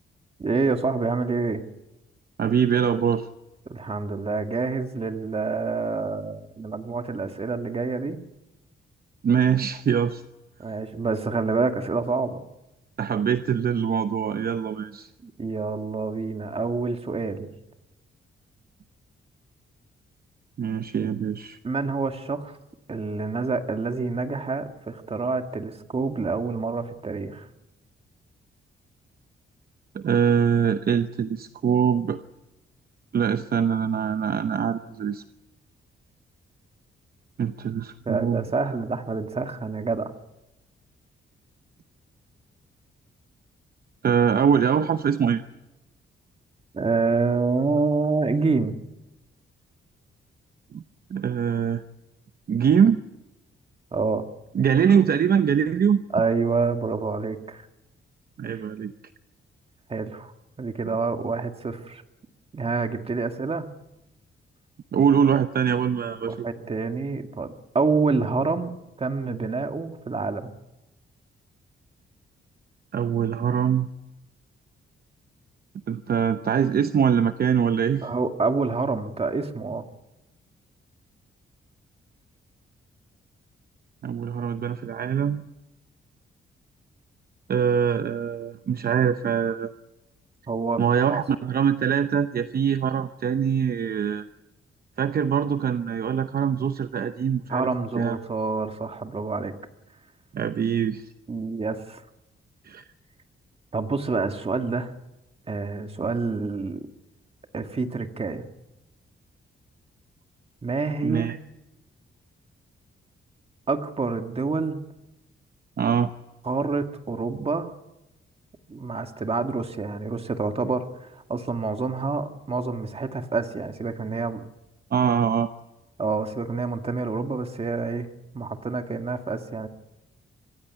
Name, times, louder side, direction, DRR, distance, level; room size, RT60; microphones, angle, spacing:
voice 1, 0.4-1.6 3.7-8.2 10.6-12.4 15.2-17.5 21.0-21.1 21.6-22.5 22.9-27.5 38.1-40.1 46.7-48.7 53.9-54.2 56.1-57.7 59.9-60.3 60.6-62.0 62.5-63.7 66.3-70.5 78.0-79.8 90.5-90.8 91.1-91.2 97.5-99.5 101.3-102.0 103.7-104.9 105.5-106.9 107.5-108.4 110.6-111.3 113.7-114.8 116.4-117.7 118.7-124.4 126.0-128.1 128.3-129.7, right 4 dB, 30° right, 6 dB, 1.9 m, -27 dB
voice 2, 2.4-3.3 9.2-10.2 13.0-15.1 20.6-21.6 29.9-32.2 33.1-35.2 37.4-38.4 44.0-45.4 50.7-50.8 51.1-51.8 52.5-53.0 54.5-56.0 58.4-58.9 64.9-66.5 72.9-73.9 75.9-78.1 84.0-85.5 87.5-89.7 90.8-94.2 95.0-97.7 98.0-98.2 100.3-101.1 102.6-102.9 111.0-111.4 115.8-116.1 124.9-125.5, right 7 dB, 50° right, 10 dB, 0.8 m, -23 dB
25.0 x 16.0 x 9.6 m, 1.0 s
cardioid pair, 125°, 20 cm